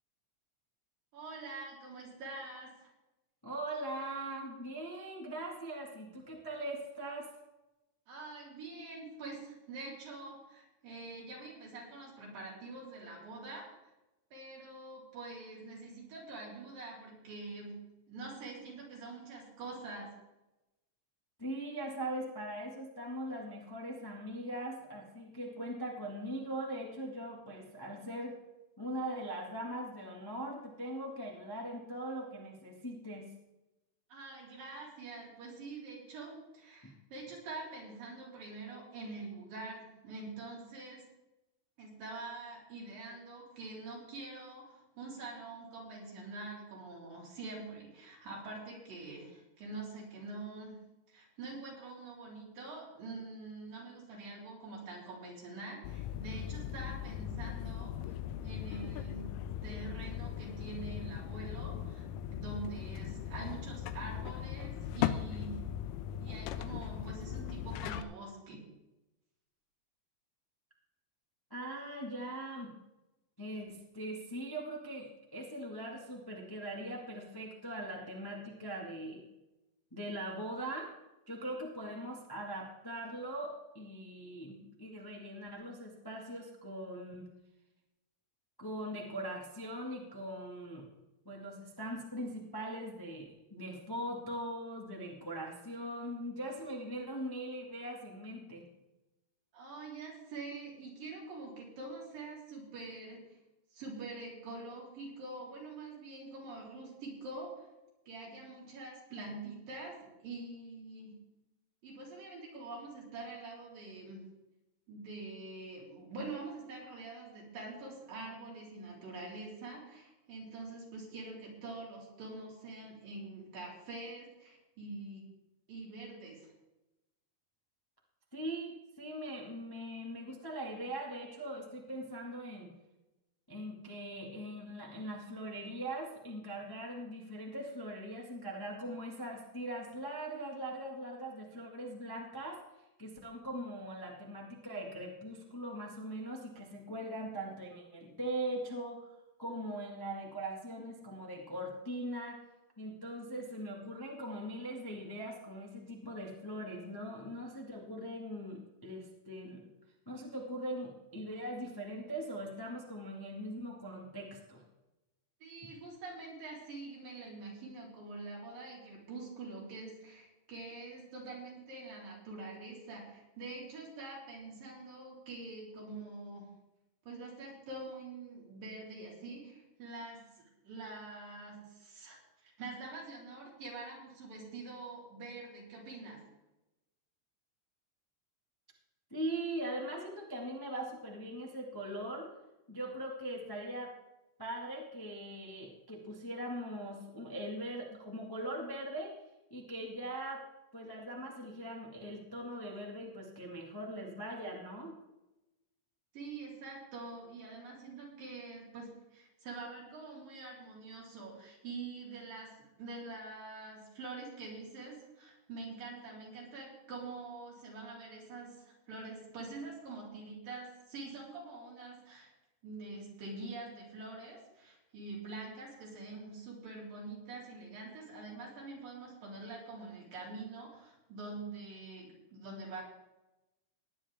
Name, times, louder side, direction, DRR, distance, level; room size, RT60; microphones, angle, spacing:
voice 1, 1.1-2.9 8.1-13.7 14.3-20.1 34.1-41.0 41.8-50.8 51.1-58.2 58.4-59.2 59.6-62.1 62.3-65.6 66.2-68.6 99.5-103.4 103.7-107.7 108.1-111.1 111.8-114.2 114.9-125.2 125.7-126.5 165.4-176.5 177.1-180.2 180.6-186.2 206.1-222.3 222.6-232.8, right 3 dB, 80° right, -4 dB, 5.6 m, -45 dB
voice 2, 3.4-7.3 21.4-28.4 28.8-33.3 71.5-72.7 73.4-79.2 79.9-80.9 81.3-87.3 88.6-90.9 91.2-98.6 128.3-132.7 133.5-142.6 143.0-149.1 149.4-152.4 152.8-159.6 160.1-164.6 189.1-192.3 192.7-193.9 194.4-199.1 199.5-200.4 200.7-205.0, right 1 dB, 10° left, -1 dB, 1.0 m, -41 dB
sound 1, 55.8-68.0, left 10 dB, 90° left, 2.3 m, -38 dB
18.5 x 10.0 x 3.6 m, 0.99 s
omnidirectional pair, 3.9 m